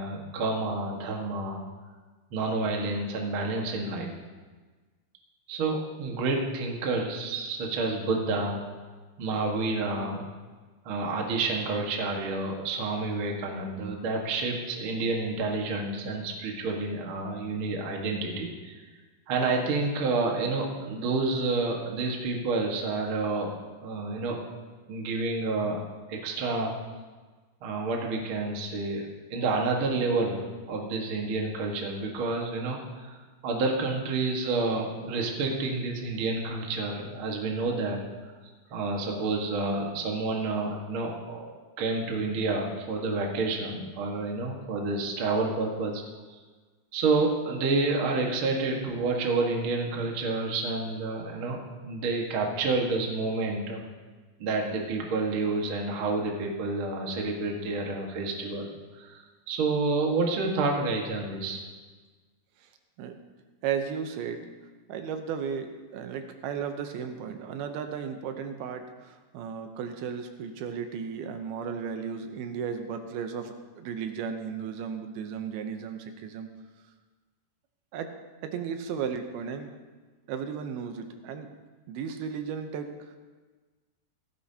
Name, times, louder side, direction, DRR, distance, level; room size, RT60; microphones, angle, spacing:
voice 1, 0.0-1.6 2.3-4.1 5.5-8.6 9.2-10.2 10.8-18.8 19.3-23.5 23.8-24.4 24.9-25.8 26.1-26.7 27.6-38.3 38.7-46.0 46.3-46.4 46.9-53.8 54.4-58.7 58.9-61.6, right 3 dB, 50° right, 0 dB, 1.6 m, -29 dB
voice 2, 63.6-64.4 64.9-76.5 77.9-78.1 78.4-79.8 80.3-81.5 81.9-83.2, right 7 dB, 80° right, 6 dB, 2.7 m, -35 dB
16.5 x 14.5 x 2.8 m, 1.4 s
omnidirectional pair, 4.5 m